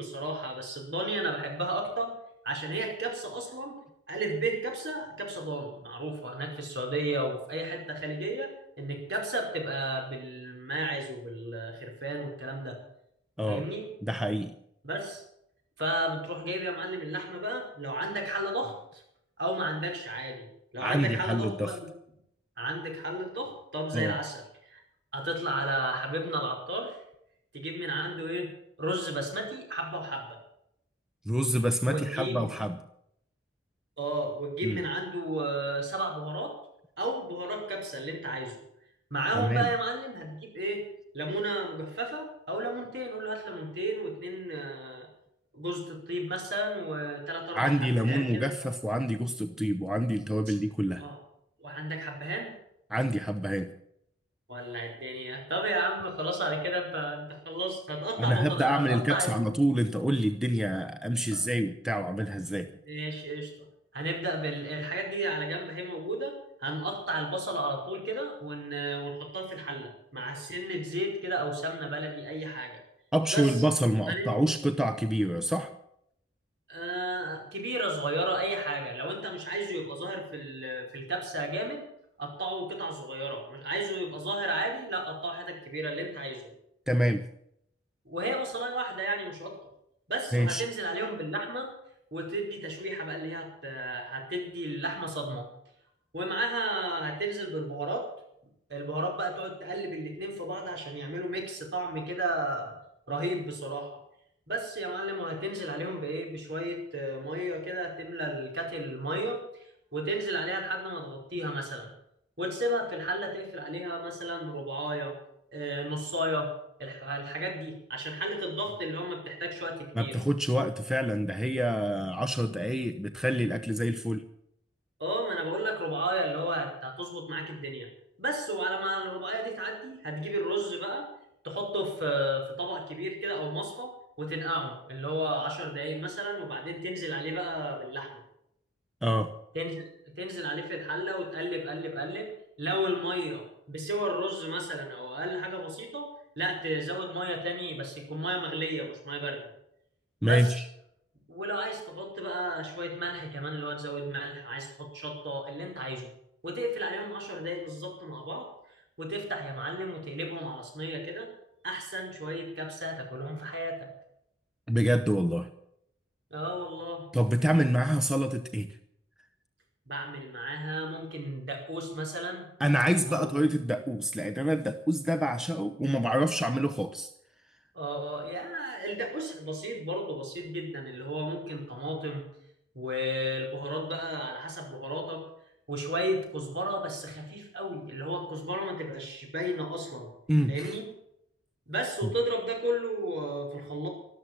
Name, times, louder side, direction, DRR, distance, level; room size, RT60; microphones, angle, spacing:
voice 1, 0.0-2.1 2.4-3.8 4.1-8.5 8.8-12.8 13.5-13.8 14.8-15.2 15.8-19.0 19.4-20.5 20.7-21.9 22.6-24.8 25.1-27.0 27.5-28.5 28.8-30.4 31.9-32.5 34.0-36.5 37.0-38.6 39.1-40.8 41.1-45.1 45.5-48.7 50.5-50.6 51.0-51.2 51.6-52.5 54.5-59.5 62.9-63.5 63.9-66.3 66.6-72.8 73.3-73.5 74.1-74.3 76.7-81.8 82.2-86.5 88.0-89.6 90.1-91.7 92.1-95.5 96.1-98.1 98.7-102.7 103.1-104.0 104.5-109.4 109.9-111.9 112.4-115.2 115.5-116.5 116.8-120.1 125.0-127.9 128.2-131.1 131.4-138.2 139.5-139.9 140.2-142.3 142.6-146.1 146.4-149.4 150.2-150.5 151.3-156.1 156.4-158.5 159.0-161.3 161.6-163.9 166.3-167.1 169.9-172.5 173.1-173.3 177.7-182.2 182.7-185.2 185.7-190.1 190.5-190.8 191.7-193.9, right 1 dB, 60° right, 1 dB, 5.1 m, -33 dB
voice 2, 14.0-14.5 20.8-21.8 23.9-24.2 31.3-32.8 34.6-34.8 39.3-39.7 47.5-51.0 52.9-53.7 58.2-62.7 73.1-75.7 86.9-87.2 90.3-90.7 119.9-124.3 139.0-139.3 150.2-150.5 164.7-165.5 167.1-168.8 172.6-177.1 190.3-190.7, equal, 5° right, 7 dB, 0.8 m, -27 dB
13.5 x 13.0 x 7.5 m, 0.74 s
head